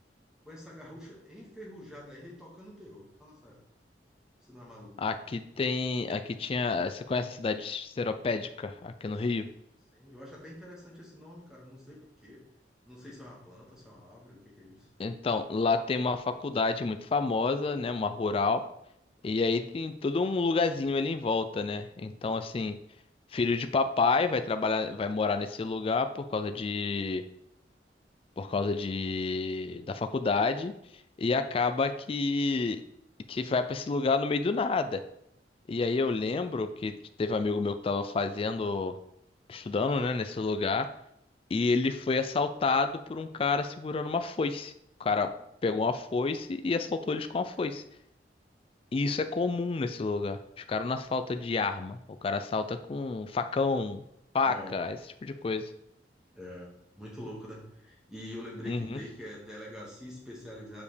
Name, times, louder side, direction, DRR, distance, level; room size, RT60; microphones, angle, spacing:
voice 1, 0.4-3.6 4.5-5.0 9.3-9.4 9.9-12.4 12.8-14.9 19.5-19.7 41.5-41.7 54.4-54.8 56.3-56.7 56.9-60.8, left 1 dB, 5° right, -4 dB, 1.7 m, -46 dB
voice 2, 5.0-9.5 15.0-18.6 19.2-22.8 23.3-27.2 28.4-30.7 31.2-32.8 33.3-35.0 35.7-39.0 39.5-40.9 41.5-44.7 45.0-45.3 45.6-47.8 48.9-54.0 54.3-55.0 55.2-55.7 58.7-59.0, left 4 dB, 30° left, 9 dB, 0.3 m, -29 dB
7.0 x 5.1 x 3.3 m, 0.78 s
head